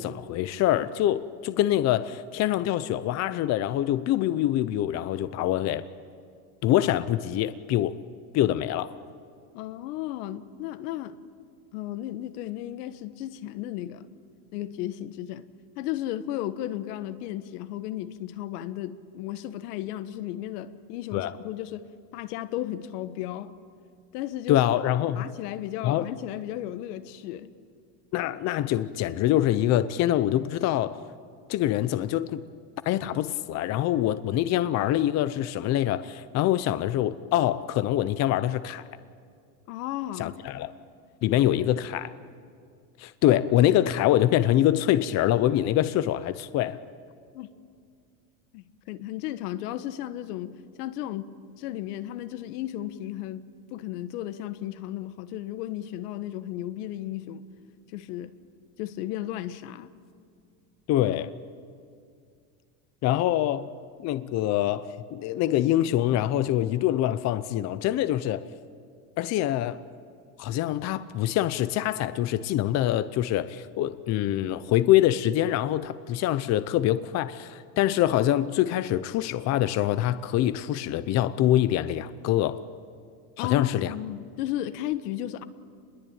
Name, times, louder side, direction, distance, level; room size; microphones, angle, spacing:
voice 1, 0.0-5.8 6.6-8.0 8.3-8.9 21.1-21.3 24.5-25.3 25.8-26.1 28.1-31.0 31.5-32.4 32.9-38.8 40.2-40.7 41.2-42.1 43.0-46.8 60.9-61.3 63.0-63.7 64.0-68.4 69.2-69.8 70.4-82.6 83.4-83.9, left 13 dB, 35° left, 0.7 m, -25 dB
voice 2, 9.5-11.2 11.7-14.0 14.5-15.5 15.8-23.5 24.1-24.6 25.1-27.5 39.7-40.3 47.3-47.5 48.5-57.5 57.9-58.3 58.8-59.9 83.4-85.4, left 13 dB, 75° left, 1.5 m, -34 dB
28.0 x 21.5 x 8.9 m
supercardioid pair, 150°, 47 cm